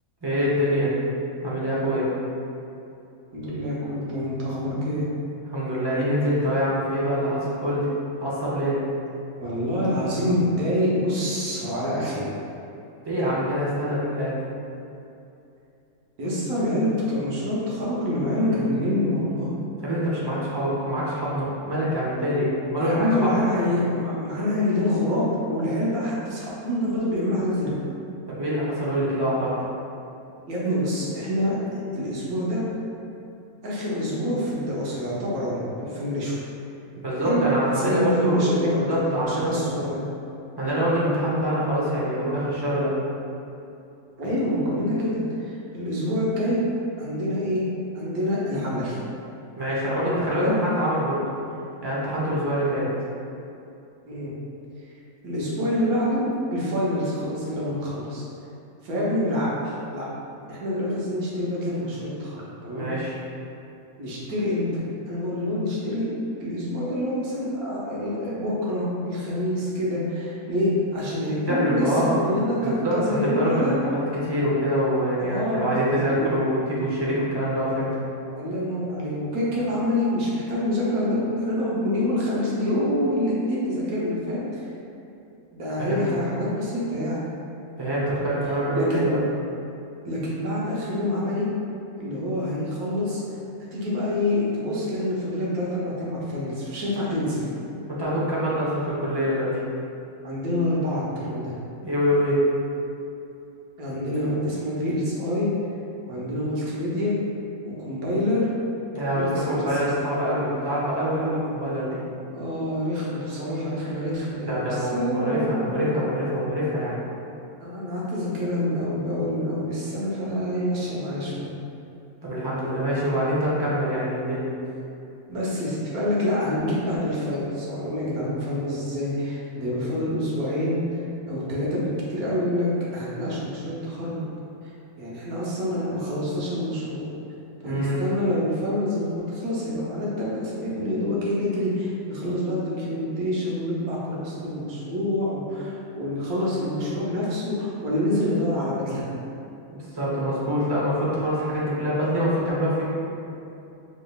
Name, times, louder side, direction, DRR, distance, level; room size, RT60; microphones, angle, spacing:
voice 1, 0.2-0.9 1.4-2.1 5.5-7.9 8.2-8.8 13.0-14.3 19.8-23.4 28.4-29.5 37.0-40.0 40.6-42.9 49.6-51.2 51.8-52.9 62.7-63.1 71.5-72.2 72.6-77.9 85.8-86.0 87.8-89.2 97.9-99.5 101.8-102.4 108.9-111.9 114.4-117.0 122.2-124.5 137.6-138.0 149.9-152.9, equal, 30° right, -8 dB, 0.5 m, -25 dB
voice 2, 3.3-5.1 9.4-12.3 16.2-19.5 22.8-27.8 30.5-32.6 33.6-36.4 37.2-39.9 44.2-46.7 47.0-47.6 47.9-49.0 50.3-50.6 54.1-54.3 55.2-56.3 56.5-58.2 58.8-60.1 60.5-62.9 64.0-66.1 66.4-73.8 75.2-75.7 76.1-76.4 78.3-84.7 85.5-87.2 88.7-89.2 90.0-91.5 92.0-93.2 93.7-97.4 100.2-101.5 103.8-105.5 106.1-107.2 107.6-108.5 109.1-109.6 112.3-115.9 117.6-121.5 125.3-130.8 131.3-134.2 135.0-137.1 137.6-149.0, left 1 dB, 80° right, -6 dB, 1.4 m, -26 dB
4.8 x 3.1 x 2.3 m, 2.7 s
omnidirectional pair, 1.6 m